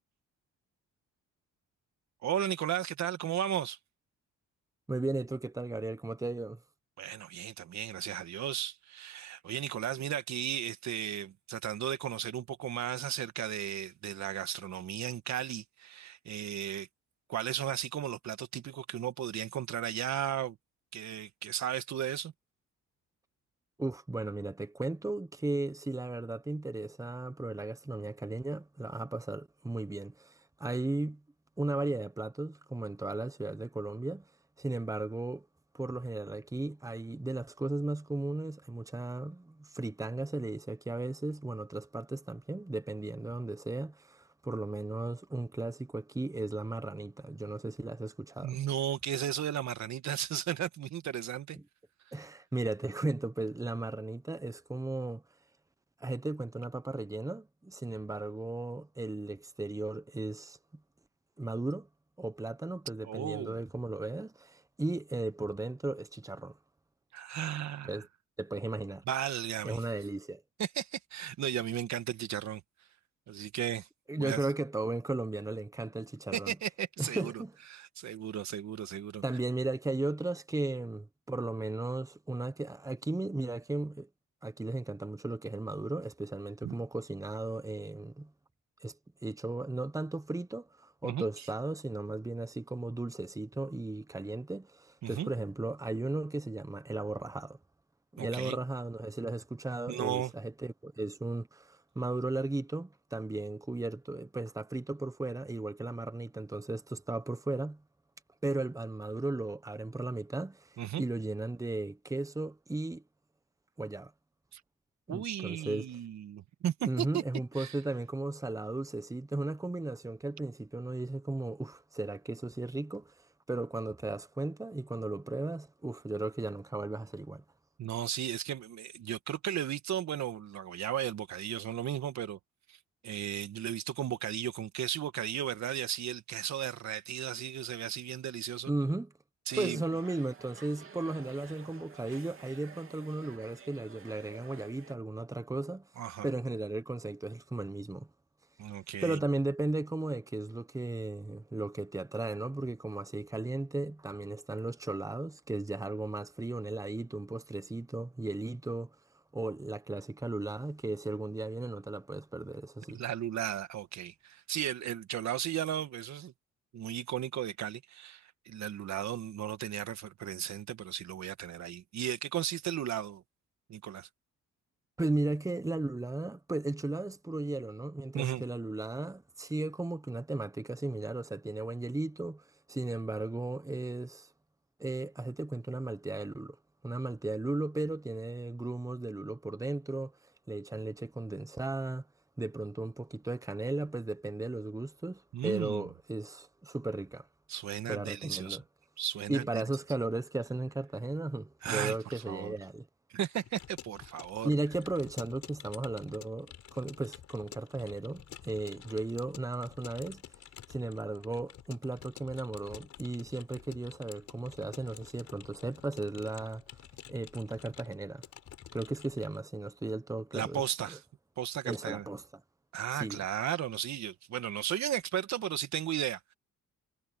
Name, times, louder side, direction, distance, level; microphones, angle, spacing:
voice 1, 2.2-3.8 7.0-16.9 17.3-20.6 20.9-22.3 48.4-51.6 63.0-63.6 67.1-68.0 69.1-69.8 70.6-72.6 73.3-73.9 74.2-74.4 76.3-77.4 77.7-79.2 86.6-86.7 91.0-91.2 95.0-95.3 98.2-98.6 99.9-100.3 110.8-111.0 114.5-114.6 115.1-117.2 117.6-117.8 127.8-132.4 132.7-132.8 133.0-138.7 139.5-139.8 146.0-146.3 148.6-149.2 162.9-166.3 166.7-173.2 173.7-174.1 178.1-178.4 195.3-195.9 197.5-198.6 199.0-199.6 201.6-202.5 203.1-204.5 220.3-221.0 221.4-222.1 222.7-226.2, right 10 dB, 65° right, 1.7 m, -35 dB
voice 2, 4.9-6.6 23.8-31.2 31.6-34.2 34.6-35.4 35.7-48.6 52.1-55.2 56.0-60.6 61.4-61.9 62.2-66.6 67.8-68.1 68.4-69.0 69.6-70.4 74.1-76.6 77.0-77.5 79.2-84.1 84.4-88.3 88.8-89.0 89.2-97.6 98.1-107.8 108.4-113.0 113.8-114.1 115.1-115.9 116.8-127.4 138.7-139.1 139.6-145.9 146.2-148.1 149.0-159.0 159.3-163.0 175.0-184.3 184.8-186.6 186.8-190.1 190.5-192.1 192.4-197.3 197.9-198.6 199.3-202.9 204.4-210.2 210.7-216.6 217.1-218.2 218.7-220.6 221.6-222.2 222.9-223.2, right 2 dB, 10° right, 1.2 m, -36 dB
sound 1, 139.5-145.0, right 6 dB, 45° right, 3.2 m, -52 dB
Keyboard (musical) / Computer keyboard, 203.3-219.4, left 10 dB, 65° left, 5.1 m, -50 dB
cardioid pair, 90°, 30 cm